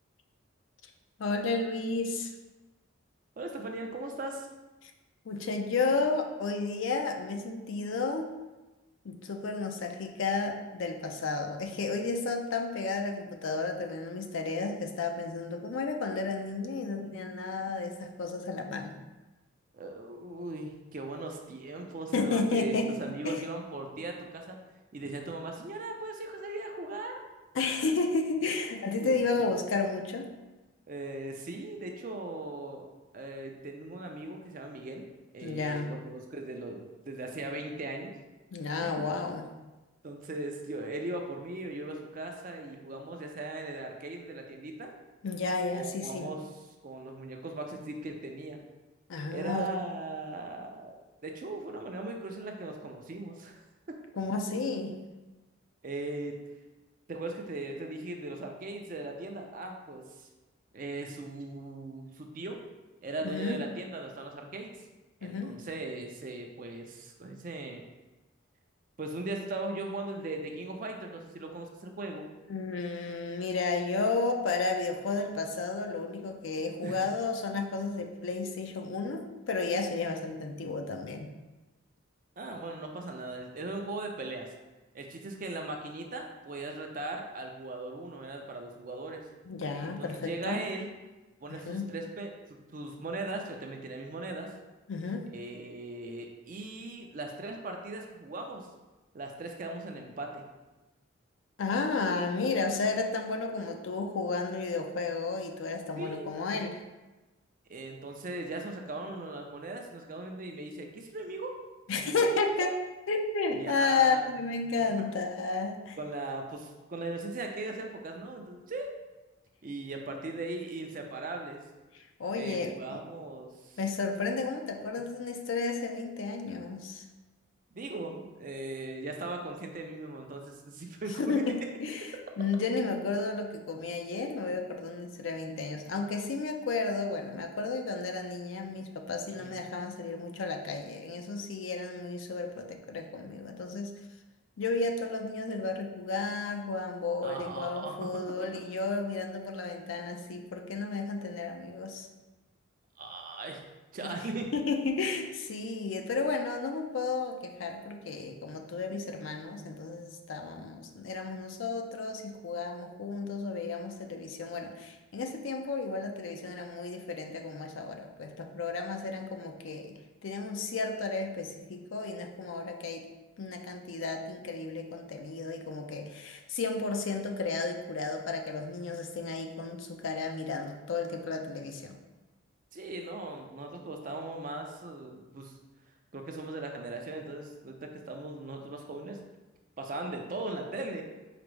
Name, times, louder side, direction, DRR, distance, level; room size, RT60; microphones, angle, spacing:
voice 1, 1.2-2.3 4.8-4.9 5.3-8.3 9.0-18.9 22.1-23.0 23.2-23.4 27.5-30.3 35.4-35.9 38.5-39.4 45.2-46.3 49.1-49.7 54.2-55.0 63.2-63.6 65.2-65.6 72.5-81.3 89.5-90.6 91.5-91.9 94.9-95.3 101.6-106.8 111.9-112.8 113.1-116.0 122.2-123.0 123.8-127.0 131.2-143.9 144.6-152.1 154.0-154.2 154.5-169.9 170.2-173.0 173.4-182.0, left 3 dB, 70° left, 4 dB, 0.4 m, -32 dB
voice 2, 3.4-4.5 19.7-24.6 24.9-27.2 28.9-29.5 30.9-32.9 33.1-35.1 35.3-38.1 38.8-39.1 40.0-44.9 45.7-46.4 46.8-48.6 49.3-50.9 51.2-54.0 55.8-56.4 57.1-60.3 60.7-62.6 63.0-64.7 65.2-67.8 69.0-72.3 76.8-77.0 82.4-84.5 84.9-89.2 89.8-90.9 91.4-94.5 95.3-98.7 99.1-100.4 106.0-106.3 107.7-111.6 111.9-112.2 113.5-114.3 115.0-115.1 116.0-118.9 119.6-121.6 122.3-123.8 127.7-131.4 139.3-139.6 147.2-148.0 148.3-148.4 153.0-153.6 153.9-154.5 182.7-185.6 186.1-189.2 189.8-191.0, right 2 dB, 40° right, 3 dB, 0.4 m, -39 dB
4.9 x 2.0 x 4.6 m, 1.1 s
head